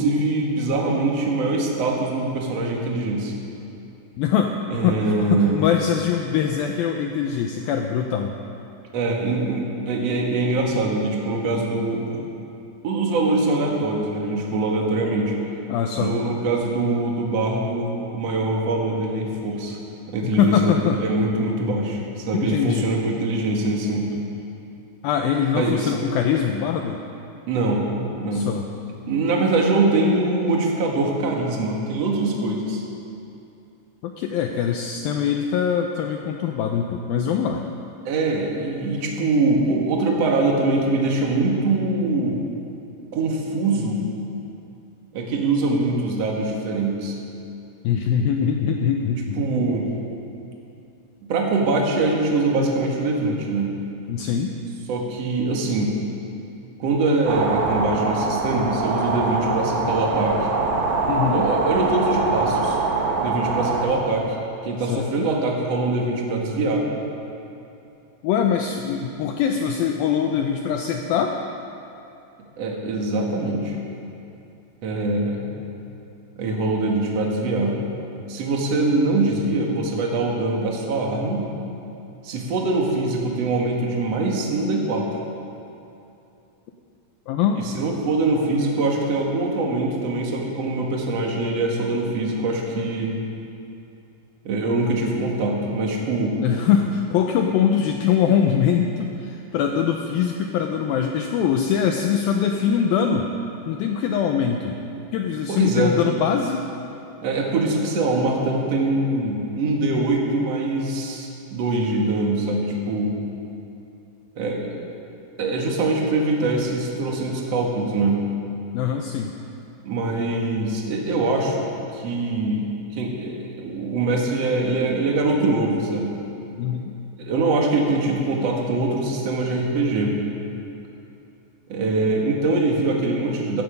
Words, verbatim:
e, bizarramente, o maior status do personagem é inteligência. é... O maior status de um berserker é inteligência, cara, brutal. É, e é, é, é engraçado, né? Tipo, no caso do... Os valores são aleatórios, né? A gente pula aleatoriamente. Ah, só. No, no caso do, do bardo, o maior valor dele é força. A inteligência dele é muito, muito baixa. Sabe? Ele funciona com inteligência nesse mundo. Ah, ele não é funciona isso. Com carisma, o bardo? Não, não. Só. Na verdade, não tem um modificador carisma, tem outras coisas. Ok, é, cara, esse sistema aí ele tá, tá meio conturbado um pouco, mas vamos lá. É, e tipo, outra parada também que me deixa muito confuso é que ele usa muitos dados diferentes. Tipo, pra combate a gente usa basicamente o D vinte, né? Sim. Só que, assim, quando é combate no sistema, você usa o D vinte pra acertar o ataque. Uhum. Olha todos os passos. D vinte pra acertar o ataque. Quem tá Sim. sofrendo o ataque rola um D vinte pra desviar. Ué, mas por que se você rolou um D vinte pra acertar? É, exatamente. É... Aí rolou o D vinte pra desviar. Se você não desvia, você vai dar o dano da sua arma. Se for dano físico, tem um aumento de mais um D quatro. Uhum. E se não for dano físico, eu acho que tem algum outro aumento também, só que como meu personagem ele é só dano físico, eu acho que eu nunca tive contato, mas tipo... Qual que é o ponto de ter um aumento para dano físico e para dano mágico? Porque, tipo, se é assim, só define um dano, não tem por que dar um aumento. Porque se você é um dano base... É, é por isso que, sei lá, o martelo tem um D oito mais dois de dano, sabe? Tipo... É... É justamente para evitar esses trocentos cálculos, né? Aham, uhum, sim. Mas eu acho que, que o mestre ele é, ele, é, ele é garoto novo, sabe? Uhum. Eu não acho que ele tenha tido contato com outro sistema de R P G. É, então ele viu aquele monte de dado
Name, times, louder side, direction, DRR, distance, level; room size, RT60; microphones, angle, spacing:
voice 1, 0.0-3.3 4.7-5.6 8.9-12.2 12.8-15.4 16.0-19.8 20.1-24.1 25.5-25.9 27.5-28.5 29.1-32.8 38.1-42.4 43.1-44.0 45.1-47.2 49.4-49.9 51.3-53.7 54.9-55.9 56.8-60.5 61.3-62.8 63.2-64.4 64.6-66.9 72.6-73.8 74.8-75.5 76.4-77.8 78.3-81.4 82.2-85.1 87.6-93.2 94.4-96.4 105.5-106.0 107.2-113.1 114.4-114.7 115.4-118.2 119.8-121.7 121.9-122.7 122.9-126.1 127.2-130.2 131.7-133.6, right 2 dB, 45° right, -1 dB, 2.3 m, -23 dB
voice 2, 4.2-8.3 15.7-16.1 20.2-21.0 22.3-22.9 25.0-27.0 28.3-28.7 34.0-37.6 47.8-49.4 54.1-54.5 61.1-61.5 64.8-65.3 68.2-71.4 87.3-87.7 96.4-103.3 103.7-104.8 105.1-106.7 118.7-119.4 126.6-127.0, left 8 dB, 85° left, 3 dB, 2.1 m, -22 dB
sound 1, 57.3-63.9, right 3 dB, 65° right, 3.0 m, -23 dB
15.5 x 14.5 x 5.4 m, 2.7 s
omnidirectional pair, 5.0 m